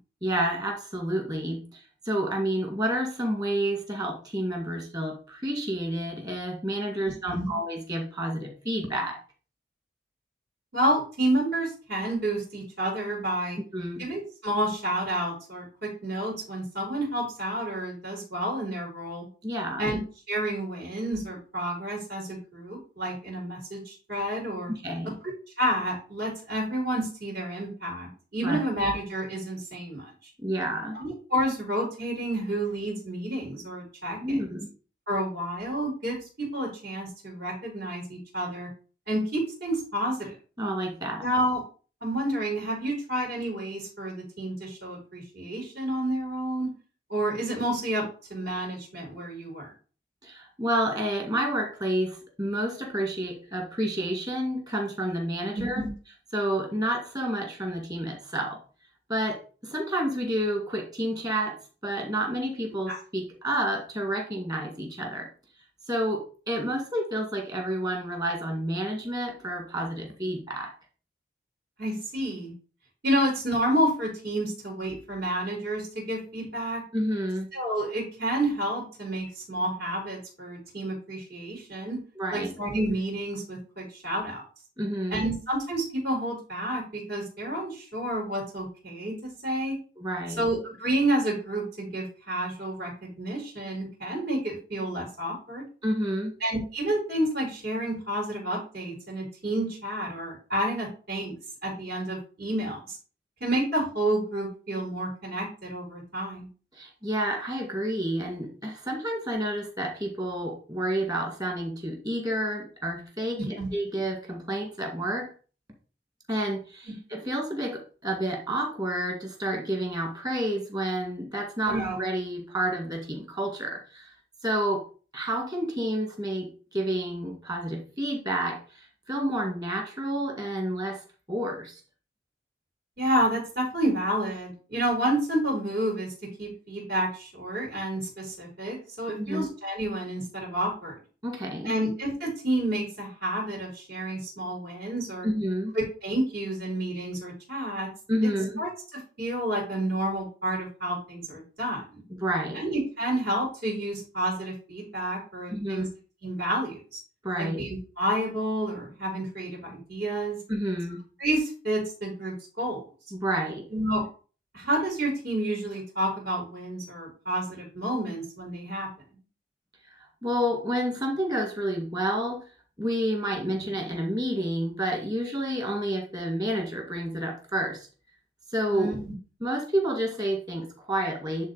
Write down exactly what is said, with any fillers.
Yeah, absolutely. So, I mean, what are some ways to help team members feel appreciated if managers don't Mhm. always give positive feedback? Well, team members can boost each other by Mhm. giving small shout outs or quick notes when someone helps out or does well in their role, Yeah. and sharing wins or progress as a group, like in a message thread or a Okay. quick chat, lets everyone see their impact, even if Right. a manager isn't saying much. Yeah. And of course, rotating who leads meetings or check ins Mm. for a while gives people a chance to recognize each other and keeps things positive. Oh, I like that. Now, I'm wondering, have you tried any ways for the team to show appreciation on their own? Or is it mostly up to management where you work? Well, at my workplace, most appreciate appreciation comes from the manager, Mhm. so not so much from the team itself. But sometimes we do quick team chats, but not many people speak up to recognize each other. So it mostly feels like everyone relies on management for positive feedback. I see. You know, it's normal for teams to wait for managers to give feedback. Mhm. Still, it can help to make small habits for team appreciation, like Right. starting meetings with quick shout outs. Mhm. And sometimes people hold back because they're unsure what's okay to say. Right. So, agreeing as a group to give casual recognition can make it feel less awkward. Mhm. And even things like sharing positive updates in a team chat or adding a thanks at the end of emails can make the whole group feel more connected over time. Yeah, I agree. And uh, sometimes I notice that people worry about sounding too eager or fake if Mhm. they give complaints at work. And it feels a bit a bit awkward to start giving out praise when that's not Yeah. already part of the team culture. So, how can teams make giving positive feedback feel more natural and less forced? Yeah, that's definitely valid. You know, one simple move is to keep feedback short and specific so it Mhm. feels genuine instead of awkward. Okay. And if the team makes a habit of sharing small wins or Mhm. quick thank yous in meetings or chats, it Mhm. starts to feel like a normal part of how things are done. Right. And it can help to use positive feedback for Mhm. things the team values, like Right. being reliable or having creative ideas. So Mhm. praise fits the group's goals. Right. You know, how does your team usually talk about wins or positive moments when they happen? Well, when something goes really well, we might mention it in a meeting, but usually only if the manager brings it up first. So Mm. most people just say things quietly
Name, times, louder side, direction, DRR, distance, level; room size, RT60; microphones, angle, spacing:
voice 1, 0.2-9.2 13.7-14.0 19.4-19.9 24.8-25.2 28.4-28.6 30.4-31.0 34.2-34.7 40.6-41.2 50.2-55.9 56.3-58.6 59.1-61.6 61.8-65.3 65.9-70.7 76.9-77.5 82.2-82.5 84.8-85.2 90.0-90.5 95.8-96.3 106.7-115.3 116.3-124.1 124.4-124.8 125.1-131.0 131.3-131.8 139.2-139.5 141.2-141.8 145.2-145.7 148.1-148.6 152.1-152.6 155.5-155.9 157.2-157.6 160.5-161.0 163.1-163.6 170.0-172.4 172.8-177.9 178.5-178.9 179.4-181.4, right 1 dB, 20° right, 2 dB, 2.0 m, -29 dB
voice 2, 10.7-13.6 14.0-19.3 19.8-20.0 20.3-24.7 25.6-30.1 30.9-34.4 35.1-36.2 36.5-38.7 39.1-40.3 41.2-41.6 42.0-46.7 47.1-48.0 48.3-49.7 55.5-55.9 62.9-63.0 71.8-72.5 73.0-76.8 77.5-82.0 82.3-84.4 85.1-89.8 90.4-95.6 96.4-101.3 101.6-103.0 103.4-106.5 113.4-113.7 121.6-122.0 133.0-136.1 136.4-140.9 141.6-145.3 145.7-147.9 148.2-148.3 148.6-152.0 152.5-155.9 156.2-157.0 157.4-160.4 161.2-162.8 163.7-164.0 164.5-168.9 173.7-173.8 178.7-179.1, right 1 dB, 65° right, -3 dB, 4.3 m, -30 dB
10.5 x 3.8 x 4.1 m, 0.37 s
head